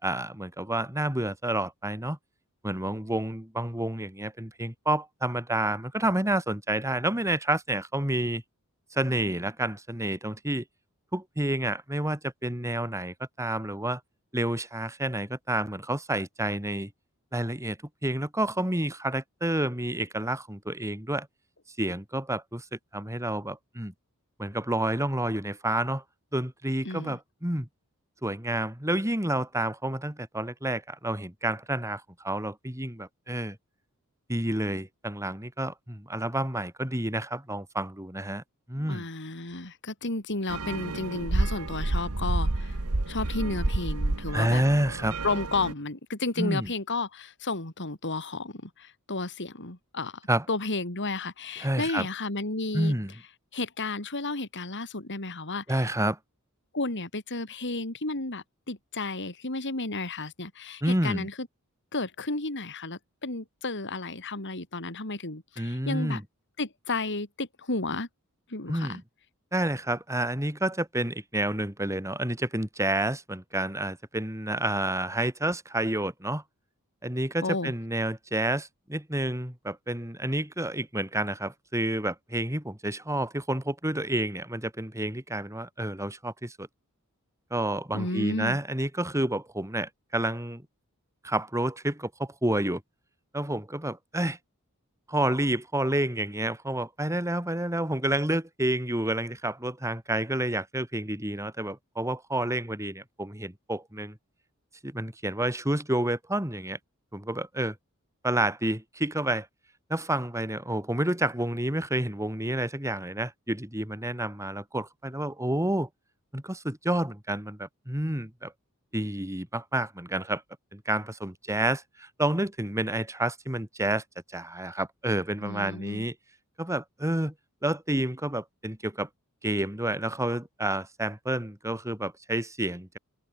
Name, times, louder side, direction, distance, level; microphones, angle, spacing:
voice 1, 0.0-2.2 2.6-8.4 8.9-10.6 11.1-14.0 14.3-16.9 17.3-21.3 21.8-22.6 22.9-23.9 24.4-26.0 26.3-27.7 28.2-33.6 34.3-38.4 38.7-39.1 44.3-45.2 46.4-46.7 50.3-50.5 51.6-52.1 52.7-53.1 55.7-56.2 60.8-61.3 65.6-66.2 68.7-69.0 69.5-76.4 77.0-86.7 87.5-90.6 91.2-92.8 93.3-94.4 95.1-104.2 104.8-106.8 107.1-107.8 108.2-109.5 109.9-115.9 116.3-118.5 118.9-120.4 120.7-124.0 124.3-126.1 126.6-127.3 127.6-129.1 129.4-133.0, right 1 dB, 15° right, 4.9 m, -29 dB
voice 2, 26.9-27.2 38.9-42.8 43.1-44.6 45.2-50.1 50.5-52.9 53.5-55.6 56.7-61.5 61.9-66.2 66.6-68.1 68.5-69.0 77.4-77.7 87.9-88.6 125.4-126.0, left 3 dB, 55° left, 3.7 m, -32 dB
sound 1, 40.5-45.7, right 2 dB, 85° right, 1.5 m, -29 dB
head